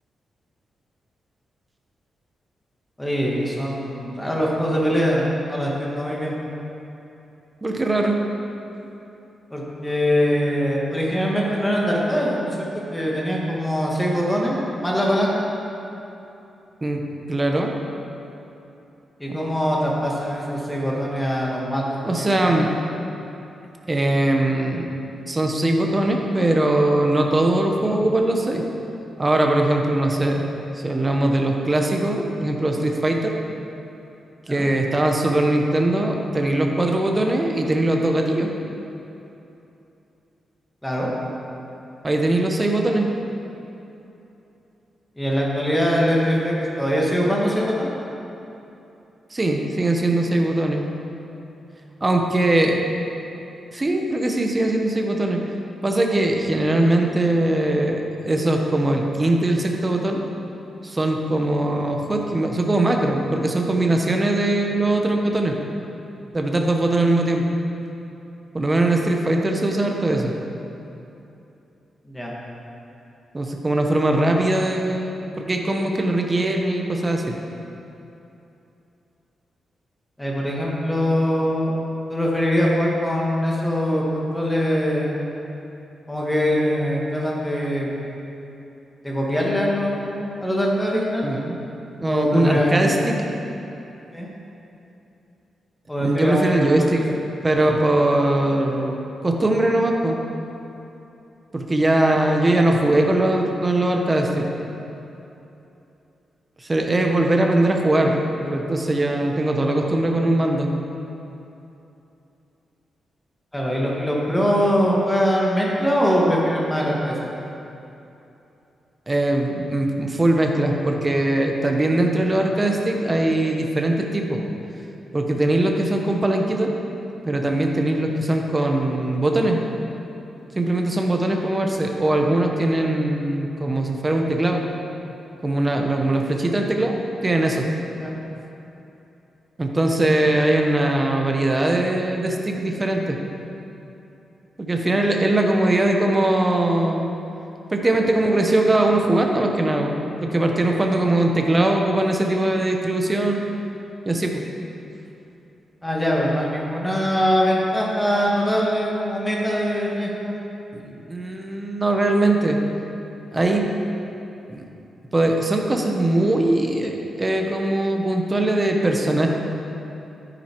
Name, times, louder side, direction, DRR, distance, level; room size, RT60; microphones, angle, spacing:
voice 1, 3.0-6.3 9.5-15.3 19.2-22.5 34.5-34.6 40.8-41.1 45.2-47.9 72.0-72.3 80.2-81.7 82.1-85.2 86.1-88.1 89.0-91.3 92.0-92.9 94.1-94.3 95.9-96.5 96.8-96.9 113.5-117.2 138.0-138.2 155.8-160.4, equal, 10° left, -3 dB, 1.7 m, -22 dB
voice 2, 7.6-8.2 16.8-17.0 17.3-17.7 19.3-19.4 22.0-22.7 23.9-24.9 25.3-28.6 29.2-30.4 30.8-33.3 34.5-38.5 42.0-43.1 49.3-50.9 52.0-52.8 53.7-55.4 55.8-60.2 60.8-65.6 66.3-67.4 68.5-70.3 73.3-77.4 91.2-91.6 92.0-93.2 96.0-97.0 97.4-100.2 101.5-104.4 106.7-110.7 119.1-124.4 125.1-126.7 127.3-129.6 130.6-134.6 135.4-137.0 137.2-137.7 139.6-143.2 144.6-147.1 147.7-153.5 154.0-154.4 160.7-162.6 163.3-163.7 164.5-164.6 165.1-169.3, right 1 dB, 20° right, 2 dB, 0.9 m, -21 dB
10.5 x 9.4 x 4.5 m, 2.9 s
wide cardioid pair, 160°, 0 cm